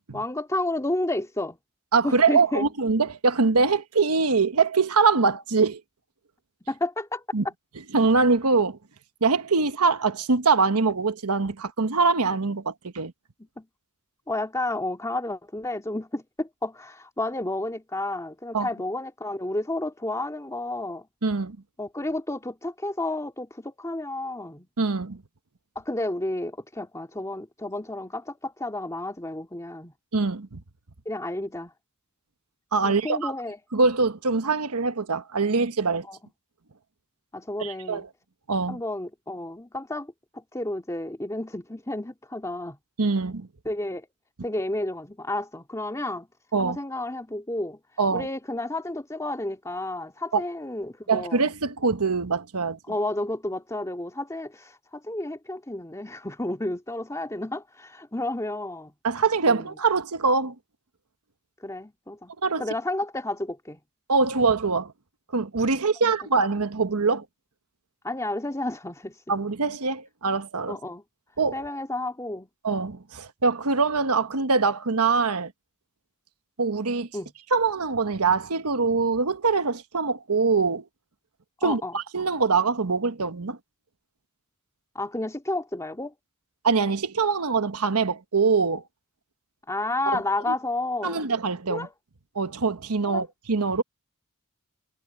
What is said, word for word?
왕가탕으로도 홍대 있어. 아 그래? 어 너무 좋은데? 야 근데 해피 해피 사람 맞지? 음, 장난이고 야 해피 사, 아 진짜 많이 먹어 그치? 난 근데 가끔 사람이 아닌 것 같아 걔. 어 약간 어 강아지 같은데 좀 어 많이 먹으니까 그냥 어, 잘 먹으니까 우리 서로 좋아하는 거 응, 어 그리고 또 도착해서 또 부족하면 응, 아 근데 우리 어떻게 할 거야? 저번 저번처럼 깜짝 파티하다가 망하지 말고 그냥 응. 그냥 알리자. 아 알리 아, 홍보해. 그걸 또 좀 상의를 해보자. 알릴지 말지. 어. 아 저번에 어, 한번 어 깜짝 파티로 이제 이벤트 준비했다가 응, 되게 되게 애매해져가지고 알았어. 그러면 한번 어, 생각을 해보고 어. 우리 그날 사진도 찍어야 되니까 어. 사진 야 그거 드레스 코드 맞춰야지. 어 맞아 그것도 맞춰야 되고 사진 사진기 해피한테 있는데 우리 따로 사야 되나? 그러면 아 사진 그냥 음 폰타로 찍어. 그래 그러자. 폰타로 그 찍. 내가 삼각대 가지고 올게. 어 좋아 좋아. 그럼 우리 셋이 하는 삼각대 거 아니면 더 불러? 아니야 우리 셋이 하자 셋이. 아 우리 셋이 해? 알았어 알았어. 어어 어, 세 명에서 하고 어. 야 그러면은 아 근데 나 그날 뭐 우리 응 시켜 먹는 거는 야식으로 호텔에서 시켜 먹고 좀 뭐 어어 맛있는 거 나가서 먹을 데 없나? 아 그냥 시켜 먹지 말고 아니 아니 시켜 먹는 거는 밤에 먹고 아 나가서 하는데 갈 데 그래 없. 어 저 그래 디너 디너로?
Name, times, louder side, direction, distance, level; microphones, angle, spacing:
voice 1, 0.1-1.6 2.0-2.7 6.7-7.2 13.6-13.7 14.3-21.1 21.8-24.7 25.8-29.9 31.1-31.7 32.8-33.6 36.1-36.2 37.3-38.1 38.7-42.8 43.6-44.1 44.4-46.3 46.6-47.8 48.1-51.4 52.9-58.9 59.4-59.7 61.6-62.3 62.6-63.8 65.7-66.1 68.0-69.2 70.7-71.0 71.5-72.5 77.1-77.3 81.6-82.0 84.9-86.1 89.7-91.3 91.7-91.9 93.0-93.2, left 2 dB, 15° left, 2.4 m, -31 dB
voice 2, 1.9-5.8 7.3-7.4 7.9-8.8 9.2-13.1 18.5-18.7 21.2-21.6 24.8-25.2 30.1-30.6 32.7-33.3 33.7-36.1 37.6-38.1 38.5-38.8 43.0-43.5 46.5-46.8 48.0-48.3 50.3-50.4 51.1-52.8 59.0-60.5 62.4-62.6 64.1-64.9 65.3-67.2 69.3-70.8 71.4-71.6 72.6-75.5 76.6-77.1 77.5-80.8 81.6-83.6 86.6-88.8 91.0-91.9 92.3-93.8, right 4 dB, 85° right, 1.2 m, -23 dB
head